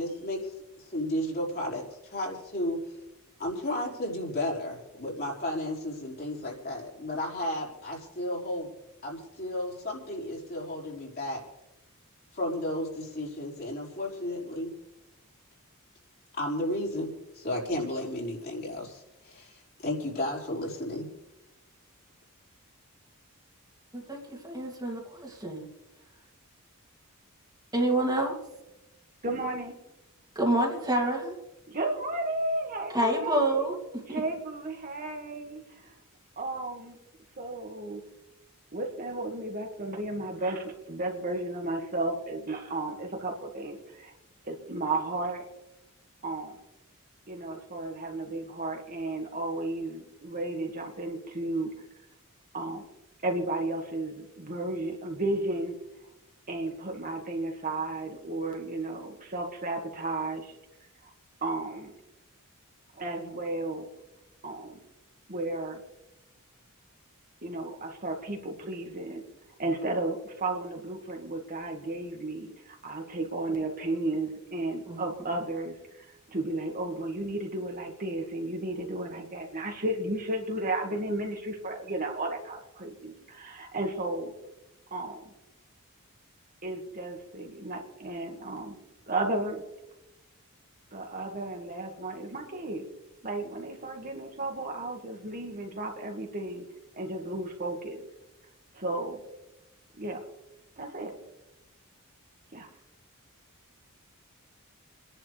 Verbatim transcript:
Just make some digital products. Try to, I'm trying to do better with my finances and things like that. But I have, I still hold, I'm still, something is still holding me back from those decisions. And unfortunately, I'm the reason, so I can't blame anything else. Thank you guys for listening. Well, thank you for answering the question. Anyone else? Good morning. Good morning, Tara. Good morning. Hey, hey boo. Hey, boo. Hey. Um. So, what's been holding me back from being my best best version of myself is um. It's a couple of things. It's my heart. Um. You know, as far as having a big heart and always ready to jump into um everybody else's version, vision, and put my thing aside, or, you know, self-sabotage um, as well, um, where, you know, I start people-pleasing. Instead of following the blueprint what God gave me, I'll take on the opinions and of others to be like, oh, well, you need to do it like this, and you need to do it like that, and I should, you should do that. I've been in ministry for, you know, all that kind of crazy. And so, um, it's just not, and um, the other, the other and last one is my kids. Like, when they start getting in trouble, I'll just leave and drop everything and just lose focus. So, yeah, that's it. Yeah.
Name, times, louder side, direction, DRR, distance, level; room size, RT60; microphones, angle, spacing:
voice 1, 0.0-2.8 3.4-8.7 9.0-11.4 12.3-14.7 16.3-21.1, left 1 dB, 45° left, -4 dB, 4.9 m, -33 dB
voice 2, 23.9-25.7 27.7-28.4 30.4-31.3 32.9-33.8 74.9-75.0, right 1 dB, 20° right, -1 dB, 2.5 m, -27 dB
voice 3, 29.2-29.8 31.7-33.7 34.1-35.9 36.4-37.0 37.4-38.0 38.7-44.1 44.4-45.4 46.2-46.6 47.3-51.7 52.5-52.8 53.2-55.8 56.5-60.5 61.0-61.1 61.4-61.9 62.9-63.9 64.4-64.8 65.3-65.8 67.4-69.2 69.6-84.3 84.9-85.3 86.6-88.8 89.1-89.6 90.9-92.8 93.2-96.6 97.0-98.0 98.7-99.2 100.0-100.2 100.8-101.1 102.5-102.7, right 2 dB, 40° right, 2 dB, 1.9 m, -33 dB
29.5 x 11.0 x 3.3 m, 0.98 s
head